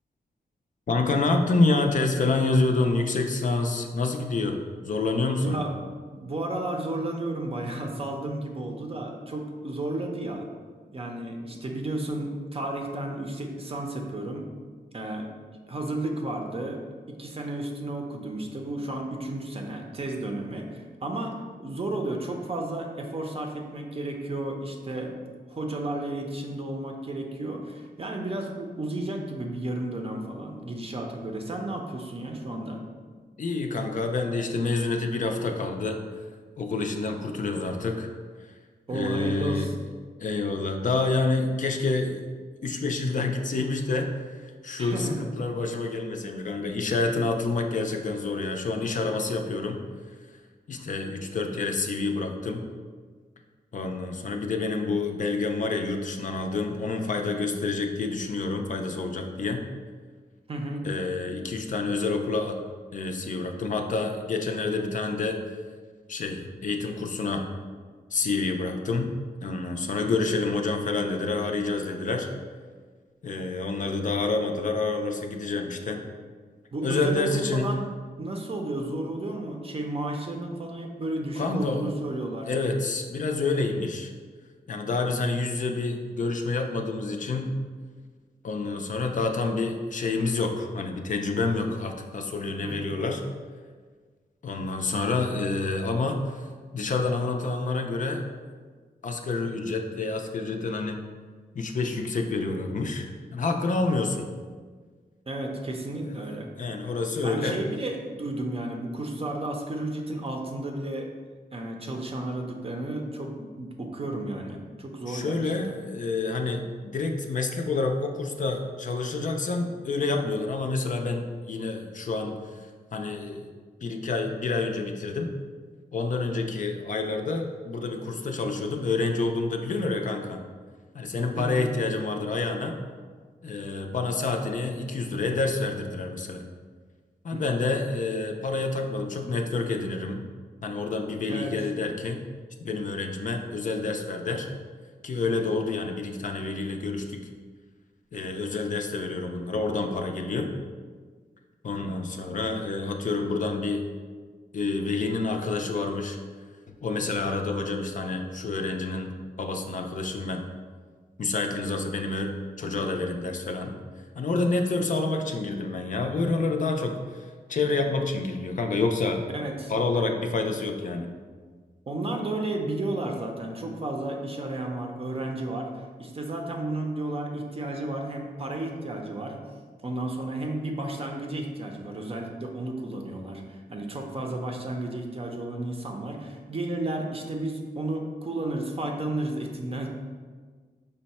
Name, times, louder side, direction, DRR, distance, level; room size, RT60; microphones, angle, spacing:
voice 1, 0.9-4.6 4.8-5.6 33.4-36.0 36.6-38.1 38.9-39.8 40.2-42.2 42.6-49.8 50.7-52.6 53.7-59.6 60.8-62.6 62.9-65.4 66.1-67.4 68.1-69.1 69.4-72.3 73.2-76.0 76.8-77.7 81.4-81.8 82.5-84.1 84.7-87.6 88.4-93.2 94.4-96.5 96.7-98.2 99.0-101.0 101.5-104.3 106.0-106.2 106.6-107.6 115.1-123.4 123.8-125.3 125.9-130.4 130.9-132.8 133.4-136.4 137.2-140.3 140.6-142.2 142.6-144.5 145.0-147.3 148.1-150.5 151.6-153.8 154.5-156.2 156.8-159.1 159.4-160.4 161.2-162.3 162.6-163.7 164.1-169.2 169.7-171.1, left 3 dB, 50° left, 4 dB, 0.4 m, -28 dB
voice 2, 5.4-5.7 6.1-10.5 10.9-14.5 14.9-15.3 15.7-21.3 21.6-25.2 25.5-32.8 38.9-39.7 44.8-45.2 60.5-60.9 76.7-77.9 78.2-82.5 92.6-93.0 105.3-106.5 107.2-111.1 111.5-115.4 115.7-115.8 131.4-131.7 137.3-137.5 141.3-141.5 169.3-169.7 170.4-170.6 171.9-179.4 179.8-189.9, right 1 dB, 35° right, 2 dB, 0.5 m, -32 dB
5.3 x 2.1 x 4.1 m, 1.5 s
wide cardioid pair, 120°, 17 cm